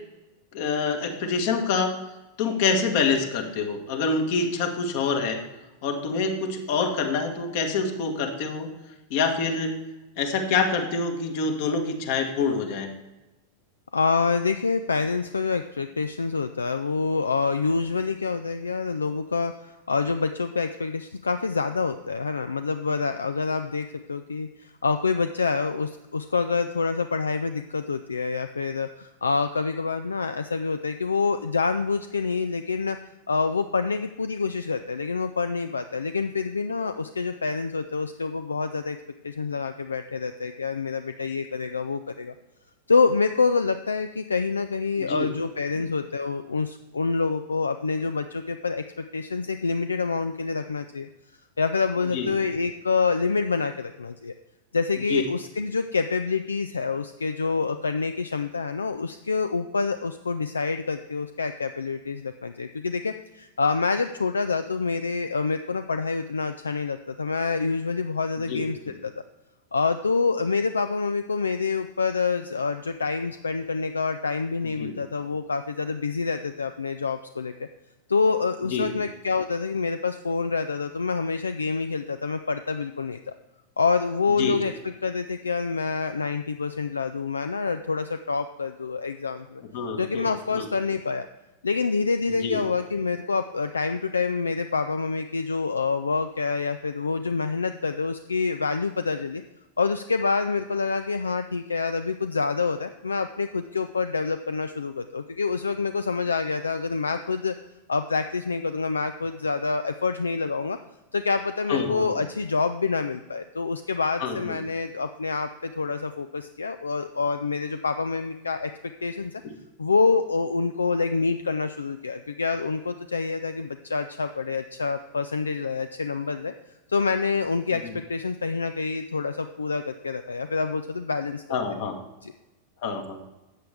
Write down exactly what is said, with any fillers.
Expectation का तुम कैसे बैलेंस करते हो? अगर उनकी इच्छा कुछ और है और तुम्हें कुछ और करना है तो कैसे उसको करते हो? या फिर ऐसा क्या करते हो कि जो दोनों की इच्छाएँ पूर्ण हो जाएँ? अ, देखिए पेरेंट्स का जो एक्सपेक्टेशंस होता है वो अ, यूजुअली क्या होता है कि यार लोगों का अ, जो बच्चों पे एक्सपेक्टेशंस काफ़ी ज़्यादा होता है, है ना? मतलब अगर अगर आप देख सकते हो कि अ, कोई बच्चा है उस उसको अगर थोड़ा-सा पढ़ाई में दिक्कत होती है या फिर अ, कभी-कभार ना ऐसा भी होता है कि वो जानबूझ के नहीं लेकिन अ, वो पढ़ने की पूरी कोशिश करता है लेकिन वो पढ़ नहीं पाता है। लेकिन फिर भी ना उसके जो पेरेंट्स होते हैं उसके ऊपर बहुत ज़्यादा एक्सपेक्टेशंस लगा के बैठे रहते हैं कि यार मेरा बेटा ये करेगा, वो करेगा। तो मेरे को लगता है कि कहीं न कहीं जी। अ, जो पेरेंट्स होते हैं उ- उस उन लोगों को अपने जो बच्चों के ऊपर एक्सपेक्टेशंस एक लिमिटेड अमाउंट के लिए रखना चाहिए। या फिर आप बोल जी। सकते हो एक लिमिट बना के रखना चाहिए। जैसे कि जी। उसके जो कैपेबिलिटीज़ है, उसके जो अ, करने की क्षमता है ना, उसके ऊपर उसको डिसाइड करके उसका कैपेबिलिटीज़ रखना चाहिए। क्योंकि देखिए अ, मैं जब छोटा था तो मेरे अ, मेरे को ना पढ़ाई उतना अच्छा नहीं लगता था। मैं यूजुअली बहुत ज़्यादा जी। गेम्स खेलता था। अ, तो मेरे पापा-मम्मी को मेरे ऊपर स अ, जो टाइम स्पेंड करने का टाइम भी नहीं जी। मिलता था, वो काफ़ी ज़्यादा बिज़ी रहते थे अपने जॉब्स को लेके। तो अ, उस जी। वक़्त में क्या होता था कि मेरे पास फ़ोन रहता था, तो मैं हमेशा गेम ही खेलता था, मैं पढ़ता बिल्कुल नहीं था। और वो जी। लोग जी। एक्सपेक्ट करते थे कि यार मैं नाइंटी परसेंट ला दूँ, मैं ना थोड़ा-सा टॉप कर दूँ एग्ज़ाम्स में, हाँ, जो कि मैं ऑफ़ हाँ, कोर्स हाँ। कर नहीं पाया। लेकिन धीरे-धीरे जी। क्या हुआ कि मेरे को अब टाइम टू टाइम मेरे पापा-मम्मी की जो अ, वर्क है या फिर वो जो मेहनत कर रहे हैं, उसकी वैल्यू पता चली। और उसके बाद मेरे को लगा कि हाँ, ठीक है यार, अभी कुछ ज़्यादा हो रहा है, मैं अपने खुद के ऊपर डेवलप करना शुरू करता हूँ। क्योंकि उस वक़्त मेरे को समझ आ गया था अगर मैं खुद अ, प्रैक्टिस नहीं करूँगा, मैं खुद ज़्यादा एफर्ट्स नहीं लगाऊँगा, तो क्या पता हाँ, मेरे को हाँ, अच्छी जॉब भी ना मिल पाए। तो उसके बाद हाँ, से हाँ। मैंने अपने आप पे थोड़ा-सा फ़ोकस किया और और मेरे जो पापा-मम्मी का एक्सपेक्टेशंस है, वो ओ उनको लाइक मीट करना शुरू किया। क्योंकि यार उनको तो चाहिए था कि बच्चा अच्छा पढ़े, अच्छा परसेंटेज लाए, अच्छे नंबर लाए। तो मैंने उनकी जी। एक्सपेक्टेशंस कहीं न कहीं थोड़ा-सा पूरा करके रखा है या फिर आप बोल सकते हो बैलेंस हाँ, करके। हाँ। जी। हाँ, हाँ।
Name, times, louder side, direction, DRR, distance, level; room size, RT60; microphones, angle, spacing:
voice 1, 0.5-1.9 2.4-5.4 5.8-8.7 9.1-9.8 10.2-12.9 45.0-45.3 52.1-52.3 55.1-55.2 68.5-68.9 74.6-74.9 78.7-78.8 84.4-84.6 89.7-90.7 92.3-92.6 111.7-112.0 114.2-114.6 127.8-127.9 131.5-131.9 132.8-133.2, left 4 dB, 50° left, 5 dB, 1.4 m, -26 dB
voice 2, 13.9-33.0 33.3-39.0 39.2-42.3 42.9-51.1 51.6-54.3 54.7-69.1 69.7-77.7 78.1-83.4 83.8-89.6 90.0-91.3 91.6-99.4 99.8-107.5 107.9-110.8 111.1-118.7 119.0-119.4 119.8-126.5 126.9-131.8 132.2-132.3, left 4 dB, 75° left, 10 dB, 0.3 m, -27 dB
13.0 x 8.2 x 3.4 m, 1.0 s
figure-of-eight pair, 90°, 0 cm